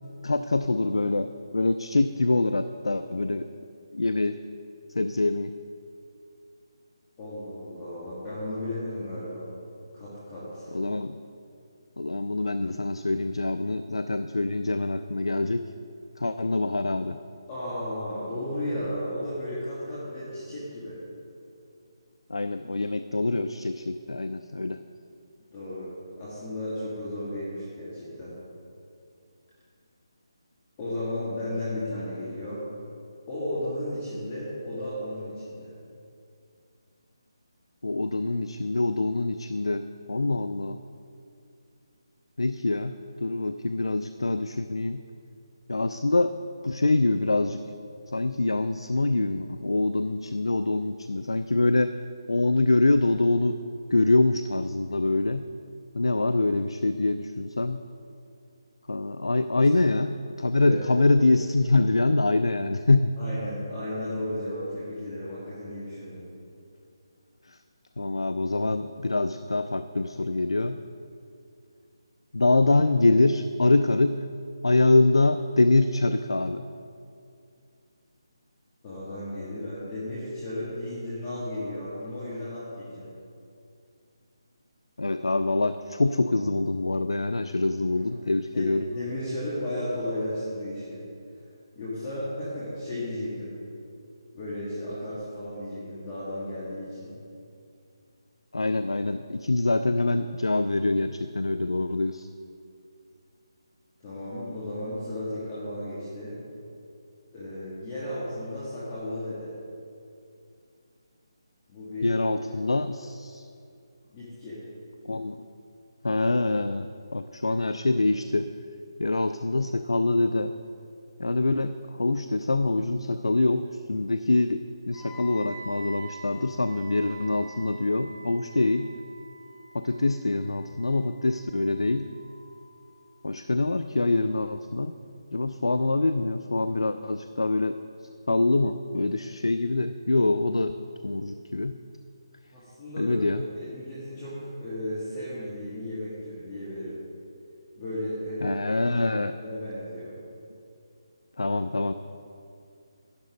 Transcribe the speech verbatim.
kat kat olur böyle. Böyle çiçek gibi olur hatta böyle yemeği, sebze yemeği. Allah Allah. Ben böyle yemiyorum. Kat kat. O zaman o zaman bunu ben de sana söyleyeyim cevabını. Zaten söyleyince hemen aklına gelecek. Karnabahar abi. Aa doğru ya. O da böyle kat kat bir çiçek gibi. Aynen o yemekte olur ya o çiçek şekli. Aynen öyle. Doğru. Aslında çok da zor değilmiş gerçekten. O zaman benden bir tane geliyor. O odanın içinde, o da onun içinde. O odanın içinde, o da onun içinde. Allah Allah. Ne ki ya? Dur bakayım birazcık daha düşüneyim. Ya aslında bu şey gibi birazcık. Sanki yansıma gibi mi? O odanın içinde, o da onun içinde. Sanki böyle o onu görüyor da o da onu görüyormuş tarzında böyle. Ne var böyle bir şey diye düşünsem. Ka- Ay, ayna ya. Kamera Evet. kamera diye isim geldi bir anda ayna yani. Aynen. Aynen doğru cevap. Tebrik ederim. Hakikaten iyi düşündün. Tamam abi o zaman birazcık daha farklı bir soru geliyor. Dağdan gelir arık arık, ayağında demir çarık abi. Dağdan gelir. Demir çarık deyince nal geliyor aklıma. O yüzden at diyeceğim. Evet abi valla çok çok hızlı buldun bu arada yani aşırı hızlı buldun. Tebrik ediyorum. De- demir çarık bayağı kolaylaştırdı işi. Yoksa şey diyecektim. Böyle işte akarsu falan diyecektim dağdan geldiği için. Aynen aynen. İkinci zaten hemen cevap veriyor gerçekten öyle doğru diyorsun. Tamam, o zaman sıra tekrar bana geçti. Ee, yer altında sakallı dede. Bu Yer bir altında s- bitki. on. He, bak şu an her şey değişti. Yer altında sakallı dede. Yani böyle havuç desem havucun sakalı yok. Üstündeki bir sakal olarak mı algılamışlardır sanmıyorum. Yerinin altında diyor. Havuç değil. Patates de yerin altında ama patates de öyle değil. Başka ne var ki ya yerin altında? Acaba soğan olabilir mi ya? Soğan birazcık daha böyle sakallı mı? Böyle dışı şey gibi de. Yo o da tomurcuk gibi. Aslında Bilmedi ya. böyle e, milletin çok e, sevmediği bir yemek türü diyebilirim. Böyle e, He, ona benziyor. tamam tamam.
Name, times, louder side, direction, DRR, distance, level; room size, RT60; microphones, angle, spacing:
voice 1, 0.2-3.5 3.9-4.4 4.9-5.5 10.7-11.1 12.0-15.7 16.2-17.2 22.3-24.8 37.8-40.8 42.4-45.0 45.7-46.4 46.6-47.6 48.1-52.0 52.3-53.6 53.9-55.5 55.9-57.8 58.9-63.1 67.5-67.6 68.0-70.8 72.3-74.2 74.6-76.6 85.0-88.9 98.5-102.3 112.0-113.5 115.0-115.4 116.0-118.5 119.0-120.5 121.2-128.9 129.7-132.1 133.2-134.9 135.3-137.8 138.3-140.7 141.0-141.8 143.0-143.4 148.4-149.4 151.4-151.9, left 2 dB, 90° left, 10 dB, 0.4 m, -25 dB
voice 2, 7.2-9.5 9.9-10.7 17.5-21.0 25.5-25.9 26.2-28.3 30.8-32.6 33.3-35.7 60.5-60.8 63.2-66.2 78.8-83.1 87.9-88.0 88.5-91.0 91.7-93.5 94.3-97.1 104.0-106.4 107.3-109.5 111.7-112.2 112.4-112.5 114.1-114.6 142.5-143.2 143.5-146.9 147.8-148.6 149.4-150.2, left 1 dB, 25° left, -11 dB, 2.6 m, -34 dB
Wind instrument woodwind instrument, 124.9-132.9, right 1 dB, 40° left, 2.3 m, -47 dB
11.0 x 10.5 x 4.0 m, 2.5 s
figure-of-eight pair, 155°, 3 cm